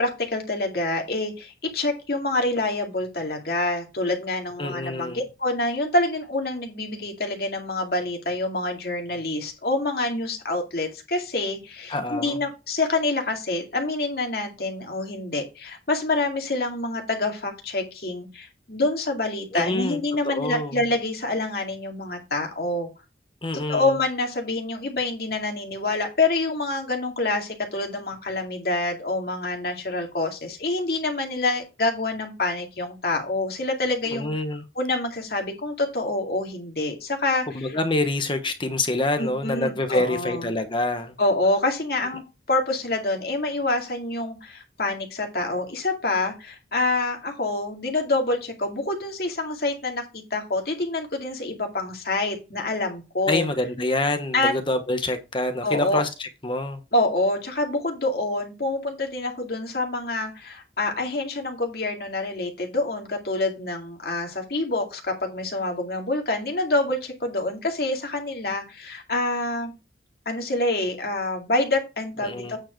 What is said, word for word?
praktikal talaga, eh, i-check yung mga reliable talaga. Tulad nga ng mga Mm. nabanggit ko na yun talagang unang nagbibigay talaga ng mga balita yung mga journalist o mga news outlets. Kasi hindi Oo. na sa kanila kasi, aminin na natin o hindi, mas marami silang mga taga-fact checking dun sa balita na Mm, hindi naman nila totoo. ilalagay sa alanganin yung mga tao. Totoo Mm. man na sabihin yung iba hindi na naniniwala, pero yung mga ganong klase katulad ng mga kalamidad o mga natural causes, eh, hindi naman nila gagawan ng panic yung tao. Sila talaga yung Mm. unang magsasabi kung totoo o hindi. Saka Kumbaga may research team sila 'no, na Mm, nagve-verify oo. talaga. Oo, kasi nga ang purpose nila dun, eh, maiwasan yung panic sa tao. Isa pa, ah, ako dino-double check ko bukod dun sa isang site na nakita ko, titingnan ko din sa iba pang site na alam Ay ko. maganda yan, At nagdo-double check ka 'no, Oo. kino-cross check mo. Oo, tsaka bukod doon, pumupunta din ako dun sa mga, ah, ahensya ng gobyerno na related doon katulad ng, ah, sa PHIVOLCS kapag may sumabog na bulkan, dino-double check ko doon kasi sa kanila, ah, ano sila, eh, ah, by that ano tawag Mm. dito?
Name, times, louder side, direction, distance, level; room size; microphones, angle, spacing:
voice 1, 0.0-22.9 23.7-34.3 34.8-37.8 39.2-40.5 41.2-42.2 42.5-50.0 50.3-53.4 54.3-54.5 55.6-56.0 56.9-69.7 70.3-72.6, left 2 dB, 60° left, 2.2 m, -26 dB
voice 2, 4.6-5.2 11.9-12.4 19.5-20.0 20.2-20.8 23.4-23.9 34.0-34.6 37.5-41.2 53.3-56.8 72.2-72.6, left 2 dB, 30° left, 1.0 m, -26 dB
9.0 x 4.6 x 4.6 m
head